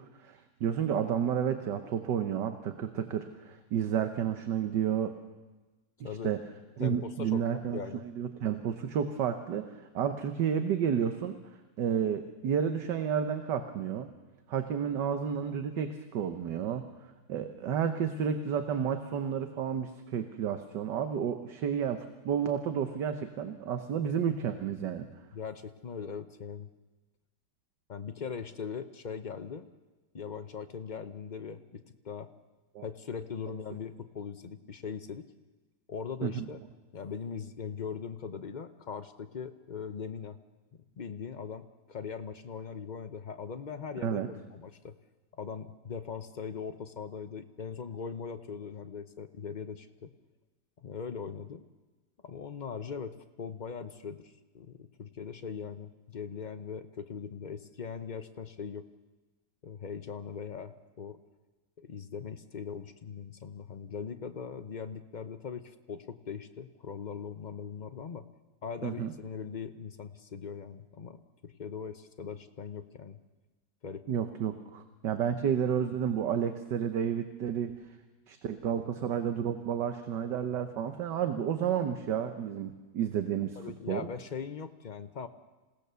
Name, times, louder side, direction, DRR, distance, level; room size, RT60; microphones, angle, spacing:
voice 1, 0.2-5.1 6.0-6.4 6.8-11.4 11.8-14.1 14.5-16.8 17.3-25.1 32.7-32.8 36.2-36.5 44.0-44.3 68.8-69.1 74.1-77.8 78.3-83.6 83.9-84.1, right 8 dB, 70° right, 8 dB, 1.6 m, -31 dB
voice 2, 6.8-8.0 25.3-26.7 27.9-29.7 30.1-32.3 32.8-35.2 35.9-36.6 36.9-40.4 41.0-45.0 45.4-50.1 50.8-51.6 52.2-58.8 59.6-61.2 61.8-68.3 68.6-73.2 73.8-74.0 83.5-85.3, left 6 dB, 60° left, 8 dB, 0.4 m, -40 dB
27.0 x 17.5 x 6.9 m, 1.2 s
omnidirectional pair, 2.0 m